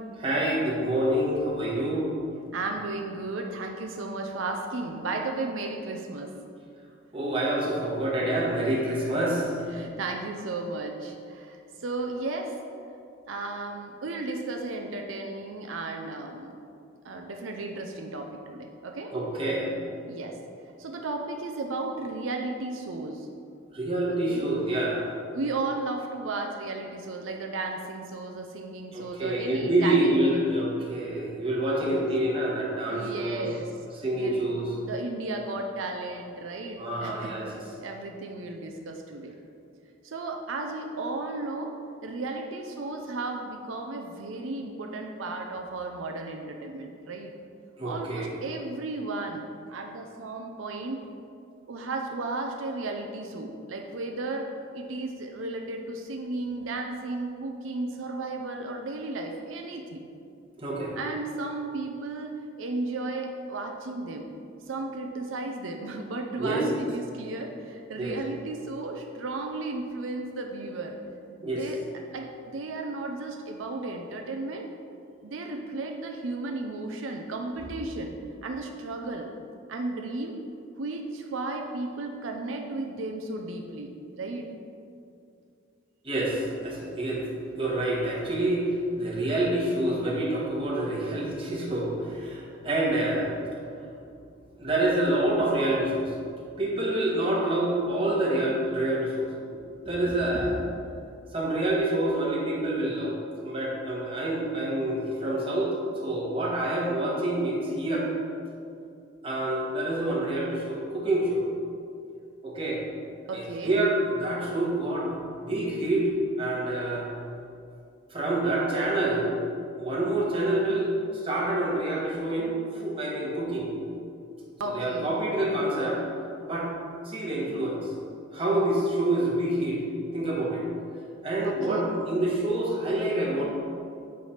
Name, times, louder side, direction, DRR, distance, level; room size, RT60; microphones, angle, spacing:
voice 1, 0.2-2.1 7.1-9.5 19.1-19.8 23.7-25.1 28.9-33.4 34.0-34.7 36.8-37.5 47.8-48.4 60.6-60.9 66.4-66.7 68.0-68.2 71.4-71.6 86.0-87.2 87.5-93.3 94.6-96.1 96.6-99.3 99.5-100.6 101.3-103.1 103.4-105.7 106.0-108.1 109.2-111.4 112.4-112.8 113.3-115.1 115.4-117.1 118.1-119.3 119.8-120.9 121.2-123.7 124.7-126.0 126.5-126.7 127.0-127.9 128.3-129.8 130.1-130.6 131.2-133.4, right 1 dB, 30° right, -5 dB, 1.3 m, -27 dB
voice 2, 2.5-6.3 9.7-12.5 13.3-16.5 17.0-19.1 20.1-20.4 20.8-23.3 24.1-24.5 25.3-30.4 31.8-32.1 32.9-33.7 34.2-34.5 34.8-39.4 40.0-41.7 42.0-47.3 47.8-51.0 51.7-60.1 61.0-64.3 64.7-71.0 71.3-71.8 72.1-74.7 75.2-79.3 79.7-80.4 80.8-84.4 113.3-113.8 124.6-125.1 131.4-131.8, right 2 dB, 85° right, 3 dB, 0.6 m, -34 dB
8.2 x 3.3 x 5.7 m, 2.5 s
head